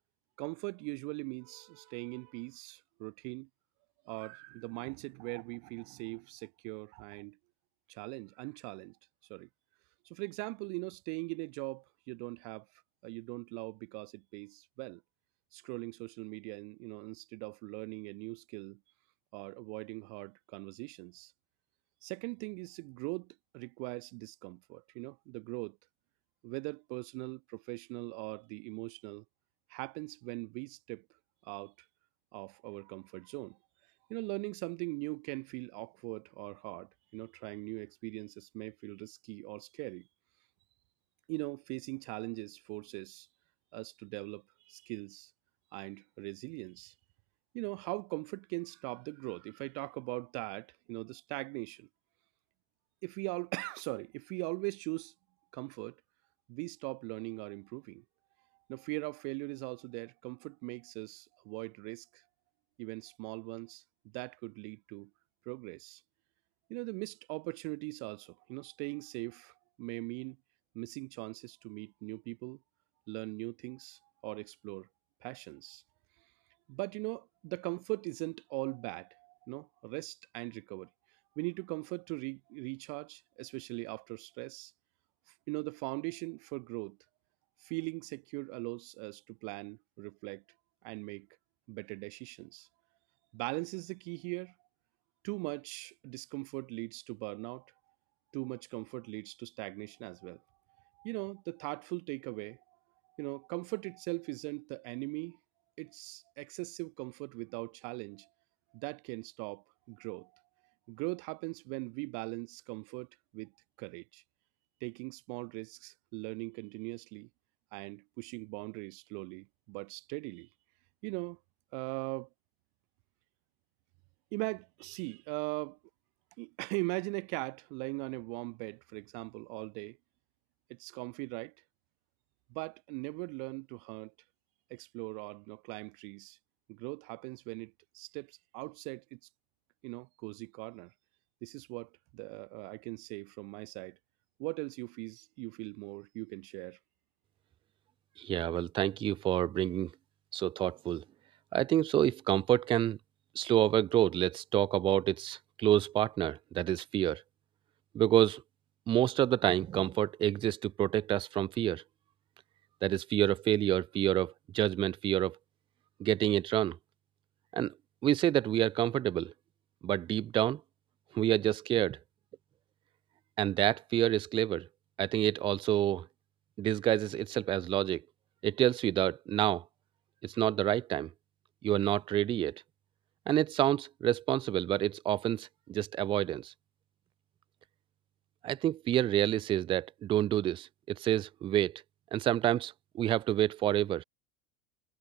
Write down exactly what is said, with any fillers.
Comfort usually means staying in peace, routine, or the mindset where we feel safe, secure, and challenge unchallenged. Sorry. So, for example, you know, staying in a job you don't have, uh, you don't love because it pays well, scrolling social media, and you know, instead of learning a new skill, or avoiding hard conversations. Second thing is growth requires discomfort. You know, the growth, whether personal, professional, or the emotional, happens when we step out of our comfort zone. You know, learning something new can feel awkward or hard. You know, trying new experiences may feel risky or scary. You know, facing challenges forces us to develop skills and resilience. You know, how comfort can stop the growth. If I talk about that, you know, the stagnation, if we all sorry if we always choose comfort, we stop learning or improving. The fear of failure is also there. Comfort makes us avoid risk, even small ones that could lead to progress. You know, the missed opportunities also. You know, staying safe may mean missing chances to meet new people, learn new things, or explore passions. But you know, the comfort isn't all bad. You know, rest and recovery, we need to comfort to re- recharge, especially after stress. You know, the foundation for growth, feeling secure allows us to plan, reflect, and make better decisions. Balance is the key here. Too much discomfort leads to burnout, too much comfort leads to stagnation as well. You know, the thoughtful takeaway, you know, comfort itself isn't the enemy. It's excessive comfort without challenge that can stop growth. Growth happens when we balance comfort with courage, taking small risks, learning continuously, and pushing boundaries slowly but steadily. You know, uh, imagine, see, uh, imagine a cat lying on a warm bed, for example, all day. It's comfy, right? But never learn to hunt, explore, or you know, climb trees. Growth happens when it steps outside its you know cozy corner. This is what the uh, I can say from my side. What else you feel you feel more you can share? Yeah, well, thank you for bringing so thoughtful. I think so. If comfort can slow our growth, let's talk about its close partner, that is fear. Because most of the time, comfort exists to protect us from fear. That is fear of failure, fear of judgment, fear of getting it wrong. And we say that we are comfortable, but deep down, we are just scared. And that fear is clever. I think it also disguises itself as logic. It tells you that now it's not the right time, you are not ready yet. And it sounds responsible, but it's often just avoidance. I think fear rarely says that don't do this, it says wait. And sometimes we have to wait forever.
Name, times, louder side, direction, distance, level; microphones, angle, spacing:
voice 1, 0.4-3.5 4.1-7.4 7.9-9.0 9.3-9.5 10.1-12.7 13.0-15.0 15.5-18.8 19.3-21.3 22.0-23.3 23.5-25.8 26.4-29.2 29.7-31.0 31.4-31.7 32.3-33.6 34.1-40.0 41.3-43.3 43.7-45.3 45.7-46.9 47.5-51.9 53.0-55.1 55.5-55.9 56.5-58.0 58.7-62.2 62.8-63.8 64.1-65.1 65.5-66.0 66.7-69.5 69.8-70.4 70.7-72.6 73.1-74.9 75.2-75.8 76.7-80.9 81.4-84.7 85.5-87.0 87.6-90.4 90.8-91.3 91.7-92.7 93.3-94.5 95.2-97.7 98.3-100.4 101.0-102.6 103.2-105.4 105.8-108.3 108.7-110.3 110.9-113.1 113.3-113.5 113.8-114.2 114.8-117.3 117.7-120.5 121.0-121.4 121.7-122.3 124.3-125.8 126.4-130.0 130.7-131.5 132.5-134.1 134.7-136.4 136.7-139.2 139.8-140.9 141.4-144.0 144.4-146.8, right 40 dB or more, 50° right, 7.6 m, -40 dB
voice 2, 148.2-149.9 150.3-151.0 151.5-153.0 153.4-157.2 157.9-158.4 158.9-161.8 162.8-165.4 166.0-166.8 167.5-167.7 168.0-169.3 169.8-170.6 171.1-172.0 173.4-174.7 175.0-176.1 176.6-178.0 178.4-179.6 180.2-181.1 181.6-182.6 183.3-186.5 188.4-191.8 192.1-194.0, right 12 dB, 15° right, 0.4 m, -28 dB
supercardioid pair, 160°, 36 cm